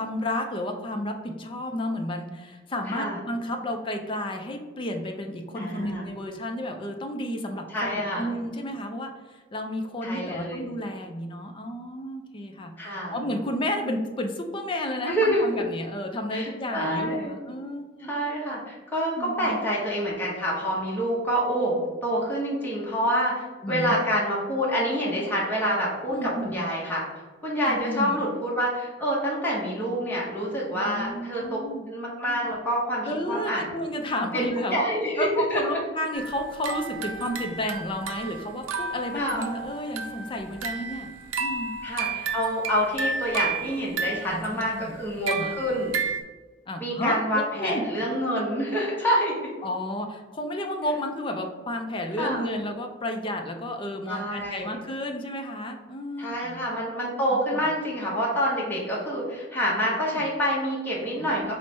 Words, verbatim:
ความรัก หรือว่าความรับผิดชอบเนาะ เหมือนมันสาคมา่รถะ บังคับเราไกล ๆ ให้เปลี่ยนไปเป็นอีกคอน คนหนึ่งในา เวอร์ชันที่แบบ เออ ต้องดีสำหรับใช่คนอีกค่คนหนึ่ะ ง ใช่ไหมคะ เพราะว่าเรามีคนใช่ที่แบเลบว่าต้องดูย แล อย่างงี้เนาะ อ๋อ โอเคค่ะ ค่อ๋อ เหะ มือนคุณแม่เป็น เหมือนซูเปอร์แมนเลยนะ ทำ ทำแบบเนี้ย เออ ทำได้ทุกอย่าใชง ่ อย่างงี้เลยเนาะ เออ ใช่ค่ะ ก็ ก็แปลกใจตัวเองเหมือนกันค่ะ พอมีลูกก็ โอ้ โตขึ้นจริง ๆ เพราะว่าอืเวลาการม มาพูด อันนี้เห็นได้ชัดเวลาแบบพูอืดกับคุณม ยายค่ะ คุณยๆ าคย่ะ จะชอบหลุดพูดว่า "เออ ตั้งแต่มีลูกเนี่ย รู้สึกว่า อ๋อ เธอโตขึ้นมาก ๆ แล้วก็ความเออ คิดความอ่านี่นกำลังจะถามเปพอ็นผู้ใหญ่" ดีเลยค่ะว่า แล้วพอคนรอบข้างนี่เขา เขารู้สึกถึงความเปลี่ยนแปลงของเราไหม? หรือเขาว่าพูดอะไรคบ้า่งไหม? ะ เออ ยังสงสัยเหมือนกันนะเนี่ย อืม ค่ะ เอา เอาที่ตัวอย่างที่เห็นได้ชัดมาก ๆ ก็คืองอะฮะ กขึ้น อา ฮมีกะ! ารวางแผงบขึ้น นเรื่องเงิน ใช่ อ๋อ คงไม่เรียกว่างกมั้ง คือแบบ แบบวางแผนเรคื่่องเงิะ น แล้วก็ประหยัด แล้วก็ เออ ใชมองการไกลมาก่ ขึ้น ใช่ไหมคะ? อืม ใช่ค่ะ มัน มันโตขึ้นมากจริง ๆ ค่ะ เพราะว่าตอนเด็ก ๆ ก็คือหามาก็ใช้ไป มีเก็บนิดหน่อยก็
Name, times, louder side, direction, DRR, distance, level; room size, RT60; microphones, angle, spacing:
voice 1, 0.0-12.7 13.1-18.1 19.2-19.6 23.6-24.0 26.1-26.5 27.6-28.2 30.7-31.9 33.0-34.8 35.2-41.1 41.4-41.7 44.3-45.0 45.3-45.6 46.7-47.8 49.6-56.6 57.3-57.7 60.1-60.2 61.2-61.5, left 1 dB, 25° left, 4 dB, 0.4 m, -32 dB
voice 2, 2.9-3.2 5.6-6.1 7.7-8.3 10.0-10.7 12.8-13.2 15.1-15.4 16.3-17.4 18.0-27.0 27.4-31.6 31.9-33.7 34.3-35.6 39.1-39.4 41.8-45.9 46.8-49.4 52.2-52.4 54.1-54.7 56.2-61.5, equal, 10° left, -6 dB, 0.8 m, -27 dB
sound 1, 36.1-46.2, right 5 dB, 90° right, 0.5 m, -32 dB
4.4 x 2.1 x 4.4 m, 1.3 s
head